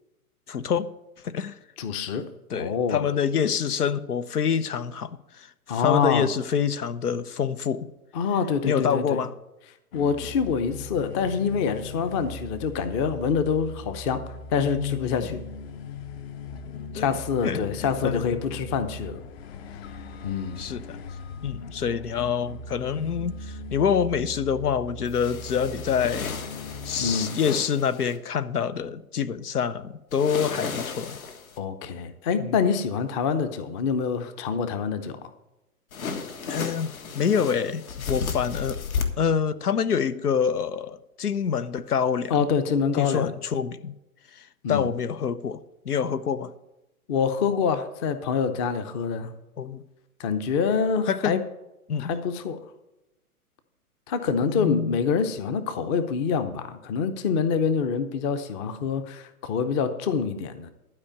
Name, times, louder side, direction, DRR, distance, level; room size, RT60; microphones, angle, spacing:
voice 1, 0.5-0.9 1.2-1.6 2.5-7.9 8.6-9.3 14.6-15.3 16.9-17.1 17.4-17.6 18.0-18.3 20.6-21.0 21.4-26.3 26.8-31.2 32.4-32.5 36.5-38.8 39.2-42.5 43.0-43.9 44.3-45.6 45.8-46.5 49.6-49.8 51.1-51.4 51.9-52.1 54.5-55.0, left 7 dB, 85° left, 15 dB, 0.8 m, -26 dB
voice 2, 1.8-2.2 2.6-3.1 5.7-6.3 8.1-9.2 9.9-14.2 14.5-15.4 16.9-19.2 20.2-20.6 27.0-27.4 31.6-35.3 42.3-43.3 44.6-44.9 47.1-49.3 50.2-51.4 52.0-52.6 54.1-60.7, left 6 dB, 20° left, 11 dB, 0.6 m, -26 dB
sound 1, 9.9-27.1, left 2 dB, 45° left, 0.9 m, -39 dB
sound 2, 25.1-28.2 30.1-31.6 35.9-39.0, left 5 dB, 70° left, 1.7 m, -34 dB
12.0 x 4.9 x 8.6 m, 0.94 s
hypercardioid pair, 130°, 44 cm